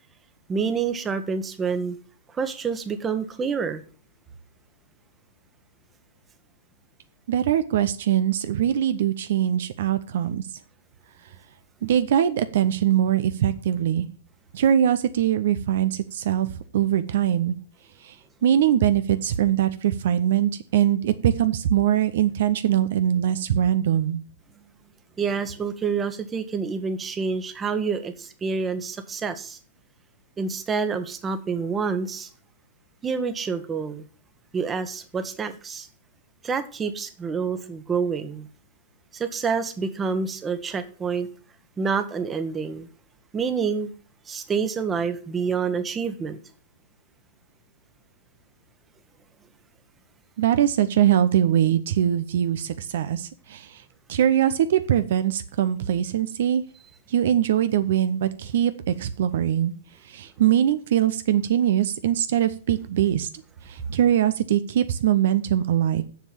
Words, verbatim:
Meaning sharpens when questions become clearer. Better questions really do change outcomes. They guide attention more effectively. Curiosity refines itself over time. Meaning benefits from that refinement and it becomes more intentional and less random. Yes, well, curiosity can even change how you experience success. Instead of stopping once, you reach your goal. You ask, what's next? That keeps growth growing. Success becomes a checkpoint, not an ending. Meaning stays alive beyond achievement. That is such a healthy way to view success. Curiosity prevents complacency. You enjoy the win but keep exploring. Meaning feels continuous instead of peak based. Curiosity keeps momentum alive.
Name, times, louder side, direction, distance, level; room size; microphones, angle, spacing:
voice 1, 0.5-2.0 2.3-3.8 25.2-29.6 30.4-32.3 33.0-34.0 34.5-35.9 36.4-38.5 39.1-41.3 41.8-42.9 43.3-43.9 44.3-46.4, right 5 dB, 20° right, 1.3 m, -27 dB
voice 2, 7.3-10.4 11.8-14.1 14.5-17.5 18.0-18.2 18.4-24.2 50.4-53.8 54.1-56.6 57.1-59.7 60.0-63.3 63.6-66.0, right 10 dB, 60° right, 0.7 m, -22 dB
7.2 x 7.1 x 7.6 m
figure-of-eight pair, 105°, 0 cm